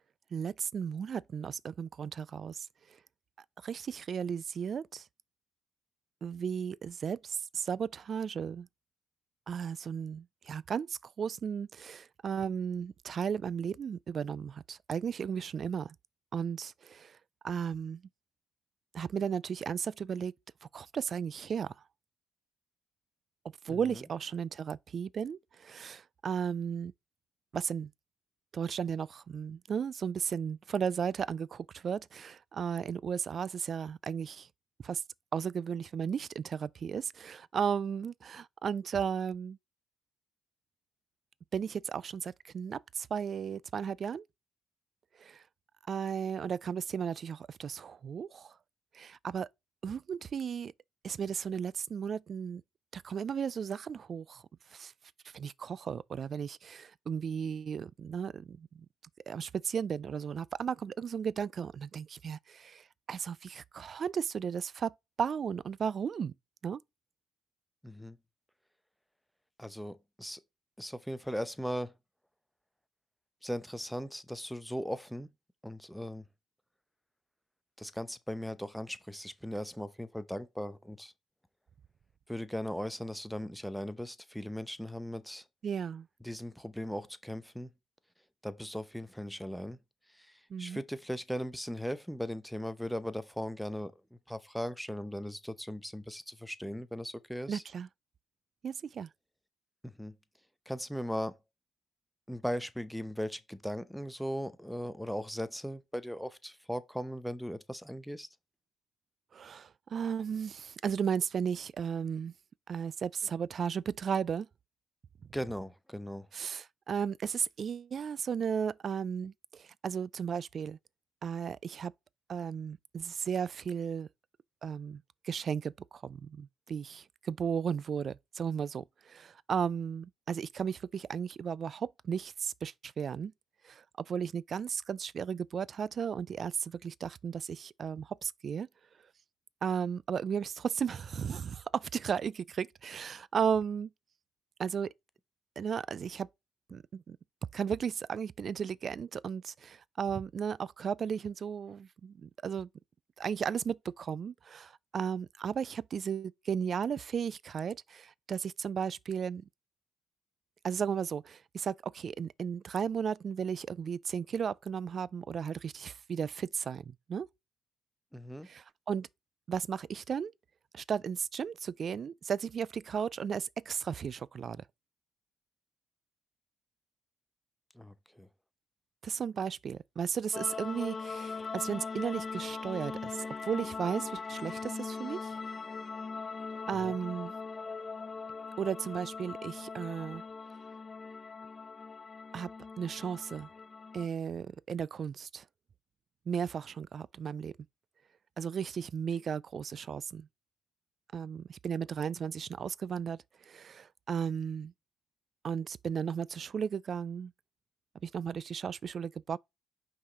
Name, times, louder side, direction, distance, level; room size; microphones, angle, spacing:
voice 1, 0.3-2.7 3.6-5.0 6.2-8.7 9.5-15.9 16.3-17.2 17.4-18.0 18.9-20.3 20.6-21.7 23.6-26.9 27.5-27.9 28.5-34.5 34.8-35.0 35.3-39.6 41.5-44.2 45.2-45.4 45.9-48.5 48.9-49.5 49.8-50.7 51.0-52.6 52.9-54.4 54.7-54.9 55.3-58.9 59.3-66.3 66.6-66.8 85.6-86.1 90.5-90.8 97.5-97.9 98.6-99.1 109.3-112.3 112.7-114.5 116.3-120.8 121.2-121.9 122.3-124.1 124.6-133.3 133.6-138.7 139.6-143.9 144.6-144.9 145.6-146.3 146.7-147.2 147.5-152.7 153.2-159.5 160.6-167.3 168.5-169.1 169.5-170.3 170.7-174.6 179.0-185.3 186.7-187.3 188.6-190.2 192.3-192.5 192.8-193.5 193.9-195.4 196.3-197.5 198.4-200.3 201.1-203.2 203.5-204.7 205.4-207.3 208.0-209.4, right 7 dB, 50° right, 0.3 m, -35 dB
voice 2, 23.7-24.0 67.8-68.2 69.6-70.4 70.8-71.9 73.4-75.3 75.6-76.3 77.8-81.1 82.3-85.4 86.2-87.7 88.4-89.8 90.6-93.9 94.3-97.6 99.8-100.2 100.7-101.4 102.3-108.3 115.3-116.3 168.1-168.5 177.8-178.3 186.8-186.9, equal, ahead, 0.7 m, -38 dB
sound 1, 180.3-194.1, left 4 dB, 35° left, 0.5 m, -41 dB
5.7 x 4.8 x 4.1 m
cardioid pair, 90°, 0 cm